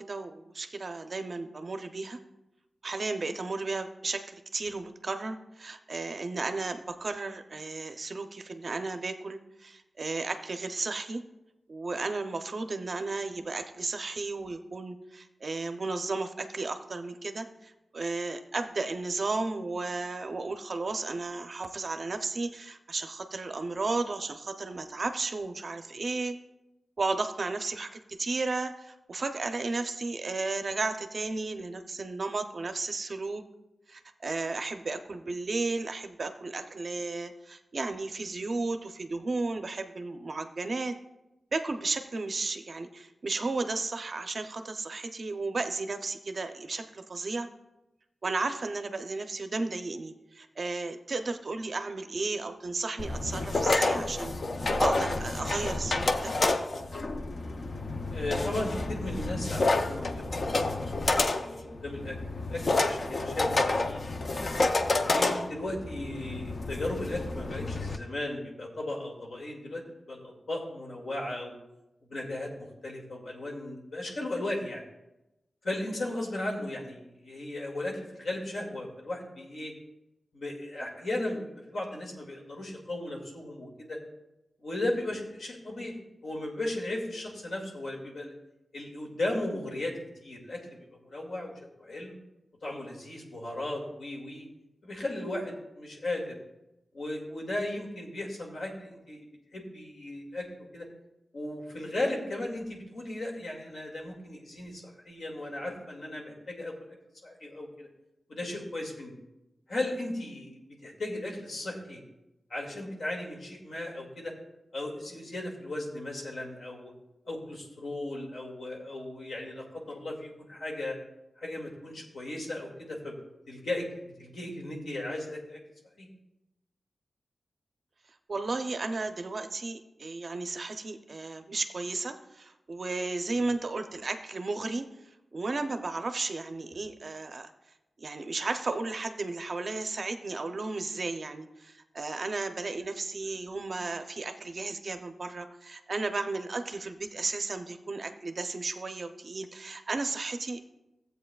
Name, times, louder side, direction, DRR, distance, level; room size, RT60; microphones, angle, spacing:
voice 1, 0.0-2.2 2.8-11.2 11.7-26.3 27.0-33.4 33.9-40.9 41.5-47.5 48.2-54.3 54.8-56.4 128.3-134.8 135.3-137.5 138.0-150.6, right 3 dB, 45° right, 7 dB, 0.5 m, -34 dB
sound 1, 53.0-68.0, left 2 dB, 40° left, 0.5 m, -29 dB
voice 2, 58.1-62.2 62.5-64.1 64.4-64.5 65.1-71.5 72.1-74.8 75.6-79.7 80.3-84.0 84.6-86.0 86.2-88.3 88.7-92.2 92.6-94.5 94.8-96.4 96.9-99.2 99.5-100.4 100.7-100.9 101.3-107.0 107.2-107.9 108.3-109.1 109.7-112.0 112.5-114.3 114.7-116.9 117.3-121.0 121.4-123.2 123.5-125.6 126.0-126.1 133.3-133.4, left 1 dB, 60° left, -1 dB, 2.1 m, -36 dB
16.0 x 8.0 x 2.3 m, 0.94 s
wide cardioid pair, 180°, 0 cm